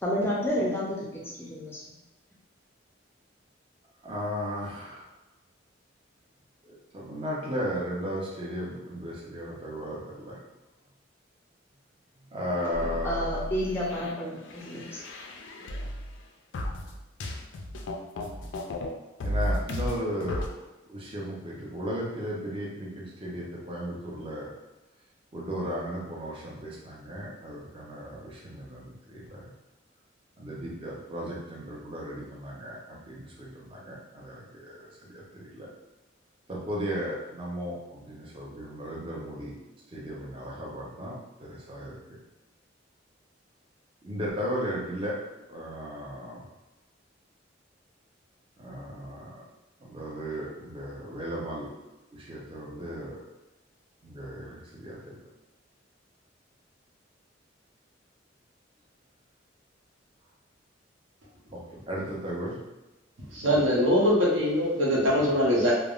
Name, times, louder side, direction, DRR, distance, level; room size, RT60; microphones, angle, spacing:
voice 1, 0.0-1.8 12.5-12.7 13.0-15.0, equal, 10° left, -4 dB, 0.5 m, -30 dB
voice 2, 4.0-5.1 6.7-10.4 12.3-13.4 19.2-20.5 20.9-24.5 25.3-29.5 30.4-34.8 35.1-35.7 36.5-39.6 39.9-42.0 44.0-45.2 45.5-46.4 48.6-49.3 49.8-51.7 52.1-53.2 54.0-55.2 61.5-62.6, equal, 30° right, -4 dB, 0.6 m, -35 dB
sound 1, 12.7-16.2 16.5-18.9 19.2-20.5, left 1 dB, 70° left, 0.4 m, -34 dB
voice 3, 63.3-65.7, equal, 85° right, -4 dB, 0.8 m, -22 dB
3.3 x 2.0 x 2.4 m, 1.1 s
head